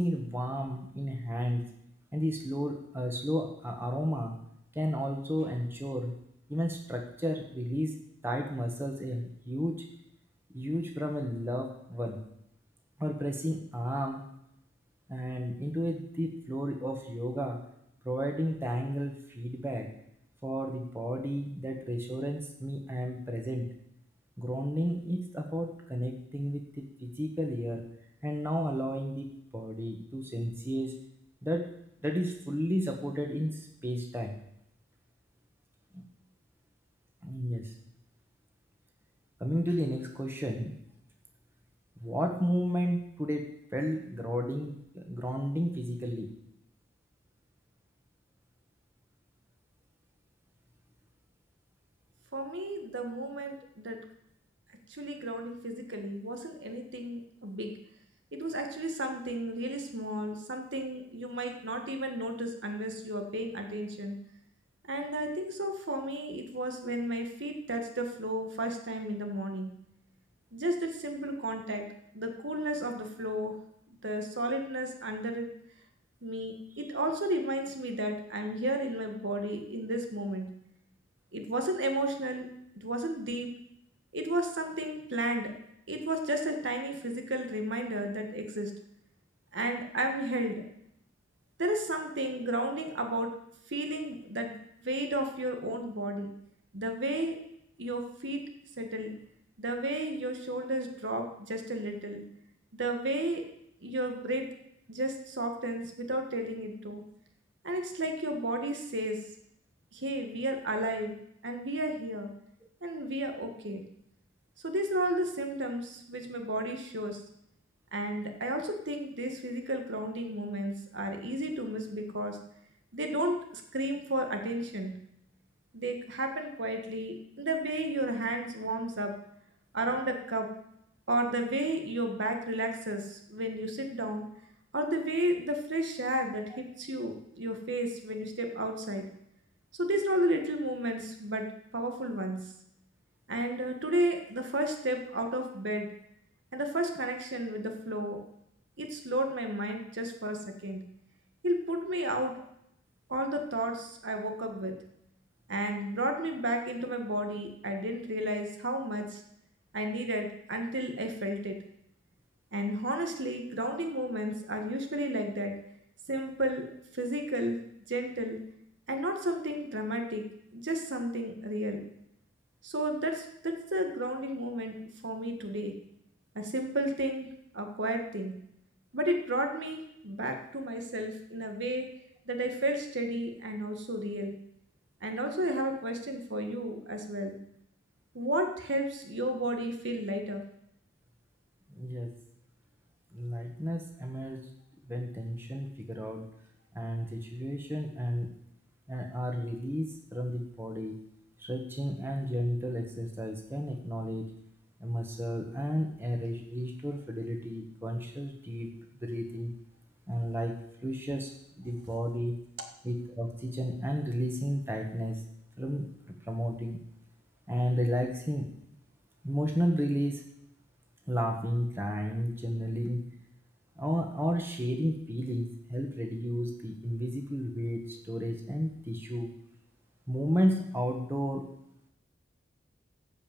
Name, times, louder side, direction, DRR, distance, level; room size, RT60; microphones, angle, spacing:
voice 1, 0.0-1.6 2.1-4.4 4.7-6.1 6.5-7.9 8.2-9.9 10.5-12.2 13.0-14.3 15.1-17.6 18.0-19.9 20.4-23.7 24.4-27.9 28.2-31.0 31.4-31.6 32.0-34.3 35.9-36.0 37.2-37.7 39.4-40.7 42.0-46.3 191.7-192.1 193.1-194.5 194.8-196.3 196.7-198.3 198.9-201.0 201.4-204.3 204.8-209.5 210.1-211.3 211.6-212.3 212.8-215.2 215.6-216.8 217.5-218.5 219.2-220.2 221.1-223.0 223.7-229.3 230.1-231.5, equal, 15° right, 2 dB, 1.6 m, -33 dB
voice 2, 52.3-54.0 54.9-57.7 58.3-64.2 64.9-69.7 70.5-71.9 72.1-73.5 73.9-75.5 76.2-80.5 81.3-82.5 82.8-83.5 84.1-85.5 85.9-88.7 89.5-90.6 91.6-93.3 93.7-94.5 94.8-96.3 96.7-97.4 97.8-98.4 98.8-99.1 99.6-102.2 102.8-103.4 103.8-104.5 104.9-107.0 107.6-109.2 109.9-111.1 111.4-112.3 112.8-113.8 114.6-117.2 117.9-122.4 122.9-125.0 125.7-129.1 129.7-130.5 131.1-134.2 134.7-139.1 139.8-141.5 141.7-142.4 143.3-145.9 146.5-148.2 148.8-150.8 151.4-152.3 153.1-154.8 155.5-159.2 159.7-161.6 162.5-165.5 166.1-167.6 167.9-168.4 168.9-170.2 170.5-171.8 172.6-174.8 175.0-175.8 176.3-177.3 177.5-178.4 178.9-181.9 182.3-184.3 185.0-187.3 188.1-190.4, right 1 dB, 80° right, 5 dB, 1.6 m, -33 dB
16.0 x 5.4 x 7.6 m, 0.75 s
head